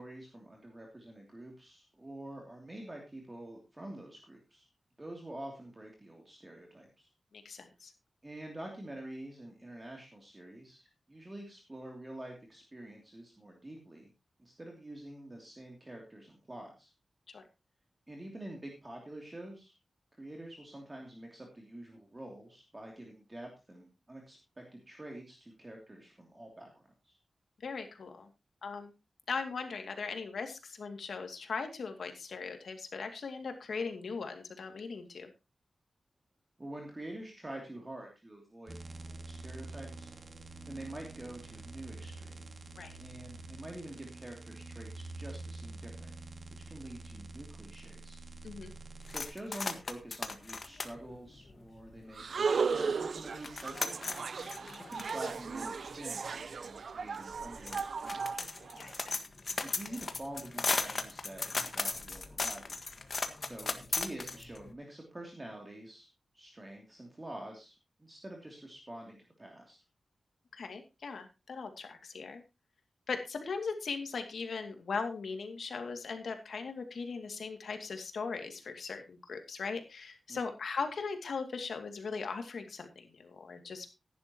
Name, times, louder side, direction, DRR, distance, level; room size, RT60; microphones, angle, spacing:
voice 1, 0.0-4.7 5.0-7.1 8.2-14.1 14.4-16.9 18.1-19.7 20.1-27.2 36.6-40.1 40.6-42.5 43.0-46.1 46.7-48.2 49.1-53.9 54.9-58.4 59.7-62.7 63.4-66.1 66.3-69.8 80.3-80.5, right 1 dB, 20° right, 1 dB, 2.9 m, -47 dB
voice 2, 7.3-7.9 17.3-17.4 27.6-28.3 28.6-28.9 29.3-35.3 42.8-43.0 48.4-48.7 58.7-59.2 70.5-72.4 73.1-83.9, left 5 dB, 80° left, 6 dB, 2.4 m, -39 dB
sound 1, 38.7-49.2, right 2 dB, 50° right, 2.2 m, -47 dB
sound 2, 49.1-52.2 52.7-52.8 53.0-64.7, left 3 dB, 40° left, 1.6 m, -37 dB
sound 3, 52.1-59.1, right 5 dB, 70° right, 0.7 m, -36 dB
15.5 x 11.0 x 3.0 m, 0.26 s
wide cardioid pair, 155°, 0 cm